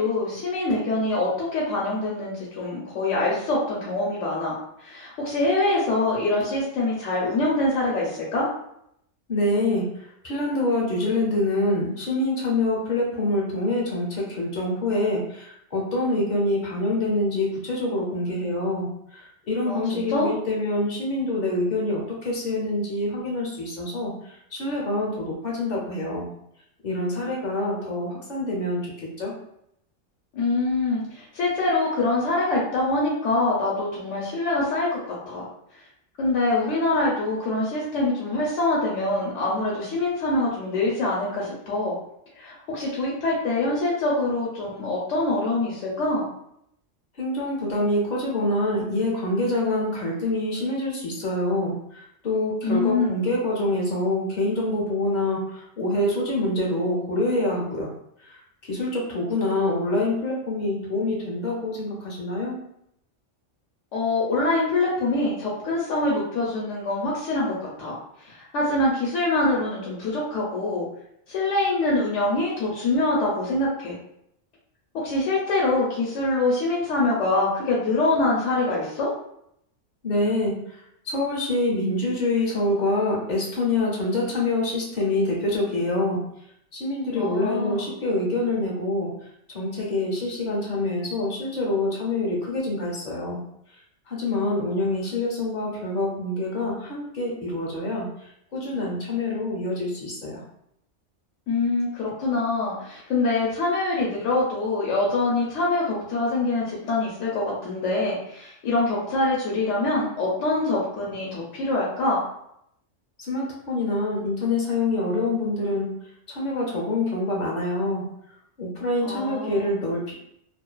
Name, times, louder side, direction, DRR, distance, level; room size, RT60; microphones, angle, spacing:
voice 1, 0.0-4.5 4.8-8.5 19.7-20.3 30.3-35.5 36.2-41.9 42.3-46.3 52.6-53.2 63.9-68.0 68.2-70.9 71.3-74.0 74.9-79.1 87.2-87.9 101.5-112.2 119.0-119.8, left 2 dB, 75° left, -4 dB, 0.9 m, -24 dB
voice 2, 9.3-26.3 26.8-29.3 47.2-57.9 58.2-62.6 80.0-80.8 81.0-86.2 86.7-89.1 89.5-93.4 94.1-100.4 113.2-115.9 116.3-118.1 118.6-120.1, left 2 dB, 45° left, -3 dB, 0.7 m, -26 dB
2.5 x 2.2 x 2.2 m, 0.75 s
omnidirectional pair, 1.3 m